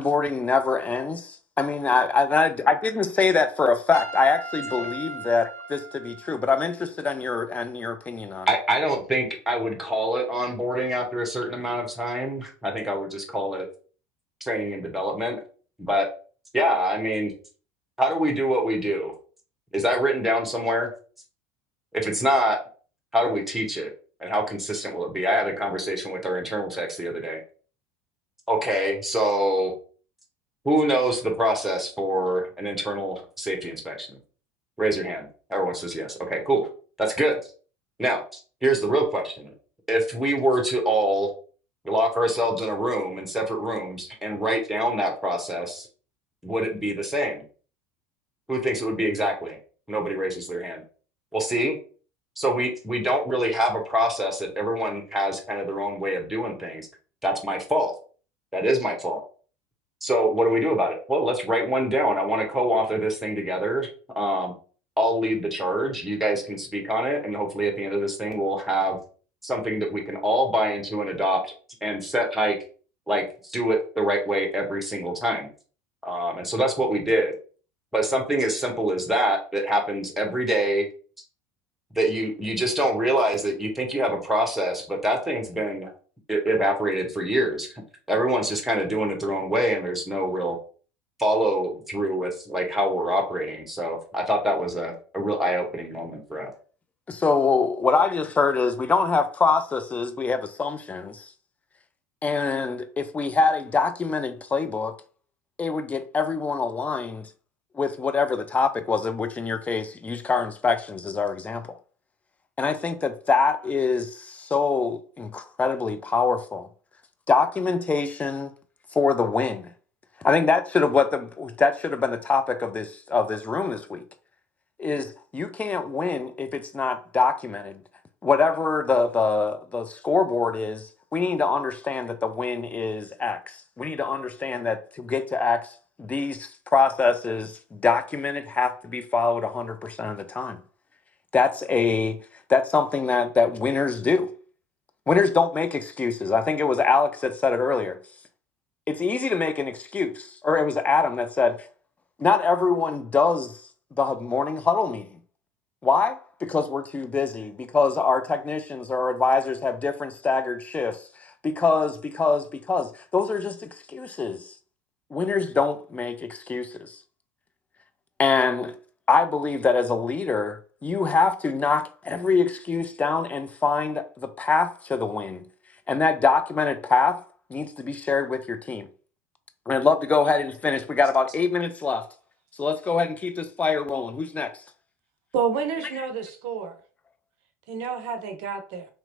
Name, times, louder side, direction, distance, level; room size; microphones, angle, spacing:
voice 1, 0.0-8.5 97.1-101.3 102.2-104.9 105.6-107.3 107.7-111.8 112.6-116.7 117.3-118.5 118.9-119.7 120.2-124.0 124.8-127.8 128.2-140.6 141.3-142.2 142.5-144.3 145.1-148.0 148.9-151.6 152.2-153.6 154.0-155.1 155.8-164.5 165.1-167.0 168.2-168.7 169.1-175.4 175.9-177.2 177.5-178.9 179.7-182.1 182.6-184.5, left 4 dB, 15° left, 0.4 m, -24 dB
Trumpet, 3.9-6.6, right 2 dB, 85° left, 1.7 m, -37 dB
voice 2, 8.5-13.7 14.4-15.4 15.8-16.1 16.5-17.3 18.0-19.1 19.7-20.9 21.9-22.6 23.1-23.9 24.2-27.4 28.5-29.7 30.6-34.2 34.8-36.7 37.0-37.5 38.0-39.5 39.9-41.3 41.8-45.9 46.4-47.4 48.5-49.6 49.9-50.8 51.3-51.7 52.4-56.9 57.2-57.9 58.5-59.2 60.0-63.9 64.2-64.5 65.0-69.0 69.4-71.5 71.8-72.6 73.1-75.5 76.0-77.3 77.9-80.9 81.9-85.9 86.3-87.7 88.1-90.6 91.2-96.5, equal, ahead, 1.1 m, -25 dB
voice 3, 185.3-186.8 187.7-188.9, right 6 dB, 50° right, 0.6 m, -29 dB
3.2 x 2.9 x 2.7 m
figure-of-eight pair, 70°, 9 cm